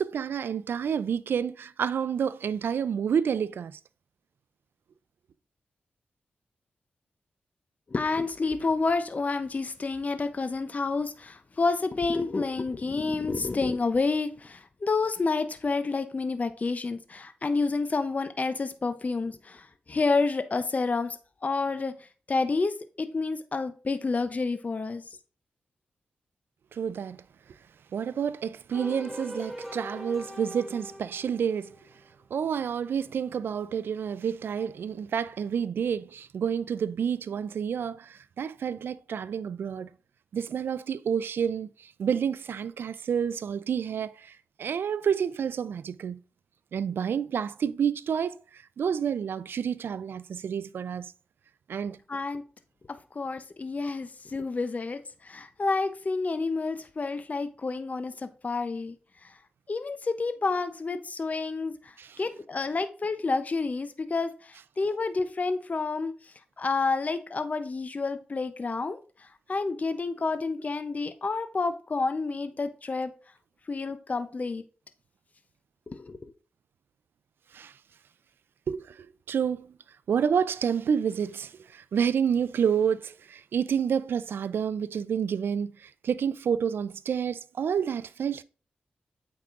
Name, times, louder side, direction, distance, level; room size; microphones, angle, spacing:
voice 1, 0.0-3.8 26.7-27.2 27.9-31.8 32.3-39.9 40.3-46.2 46.7-51.1 51.7-52.0 62.0-62.2 77.5-77.7 78.7-79.8 80.1-88.4, right 7 dB, 75° right, 0.3 m, -29 dB
voice 2, 7.9-22.0 22.3-25.0 52.1-52.4 53.1-59.0 59.2-59.3 59.7-73.1 73.7-74.6 75.9-76.2, left 3 dB, 45° left, 0.6 m, -29 dB
sound 1, 28.7-32.0, equal, ahead, 1.8 m, -41 dB
8.3 x 4.7 x 2.4 m
cardioid pair, 50°, 4 cm